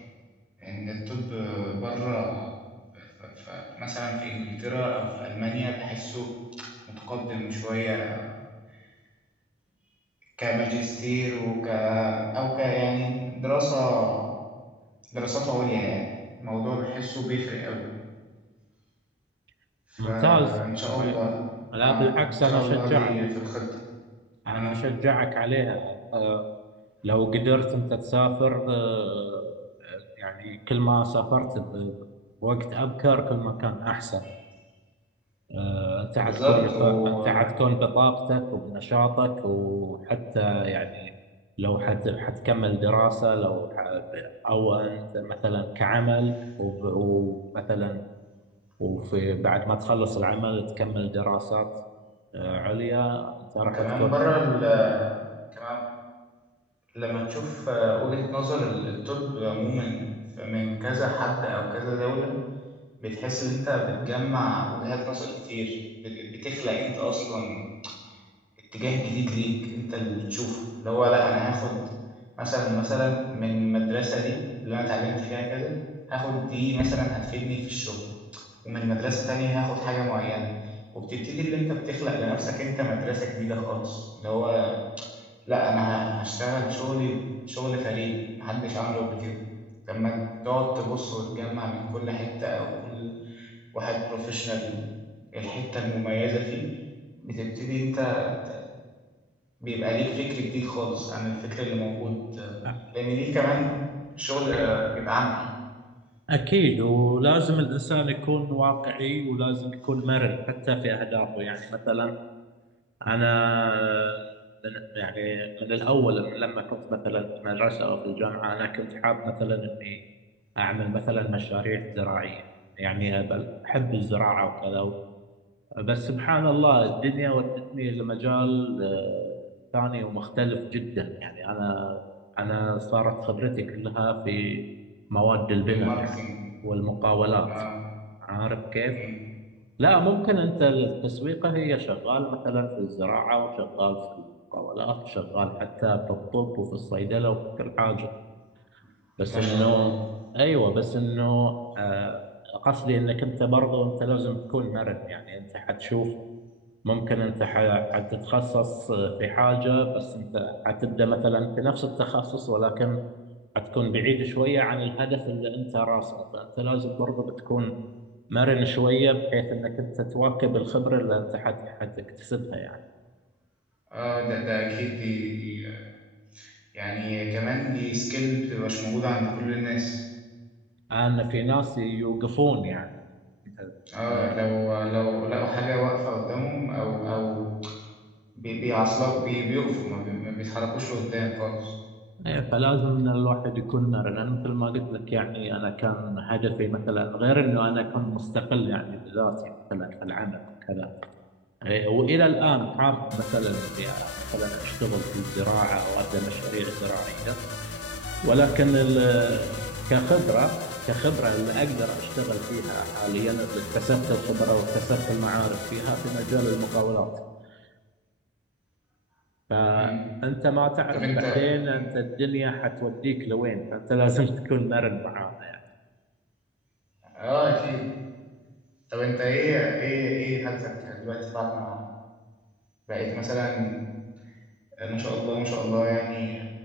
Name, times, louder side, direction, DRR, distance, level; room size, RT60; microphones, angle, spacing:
voice 1, 0.6-2.5 2.9-6.3 6.6-6.7 7.1-8.3 10.4-14.3 15.1-16.0 16.4-17.8 19.9-21.4 21.8-22.1 22.4-23.7 24.5-24.8 36.2-37.4 53.6-55.1 55.6-55.8 56.9-60.0 60.4-62.3 63.0-67.9 68.7-71.8 72.4-74.3 74.6-75.7 76.1-78.0 78.3-85.1 85.5-87.2 87.5-89.4 89.9-90.2 90.4-94.8 95.3-96.6 97.2-98.6 99.6-102.6 102.9-103.7 104.2-105.4 135.7-136.3 137.5-137.7 138.9-139.1 149.3-149.9 173.9-175.8 176.3-180.0 183.9-187.8 188.3-191.7 209.2-209.4 219.7-220.0 220.9-221.4 221.7-221.8 227.1-227.9 228.9-230.6 230.8-231.8 232.9-233.8 234.8-236.5, equal, 5° right, -3 dB, 7.8 m, -28 dB
voice 2, 20.0-20.5 21.0-21.2 21.7-23.2 24.5-26.5 27.0-29.5 29.8-31.9 32.4-34.2 35.5-41.1 41.6-48.0 48.8-51.7 52.3-54.3 102.6-102.8 106.3-112.1 113.0-114.3 114.6-120.0 120.6-122.4 122.8-124.9 125.7-129.4 129.7-132.0 132.4-134.6 135.1-136.1 136.6-137.5 138.3-139.0 139.8-144.2 144.5-148.1 149.2-149.9 150.3-156.1 156.8-163.0 163.5-167.7 168.3-172.0 172.3-172.8 180.9-182.9 183.6-183.7 184.1-184.4 192.2-199.4 199.7-200.4 200.7-200.9 201.6-207.4 208.2-209.5 209.9-210.5 210.9-217.1 219.5-220.0 220.2-225.6, right 3 dB, 75° right, 13 dB, 1.3 m, -25 dB
sound 1, 203.1-216.8, left 3 dB, 90° left, 2.1 m, -35 dB
26.5 x 23.5 x 5.8 m, 1.3 s
head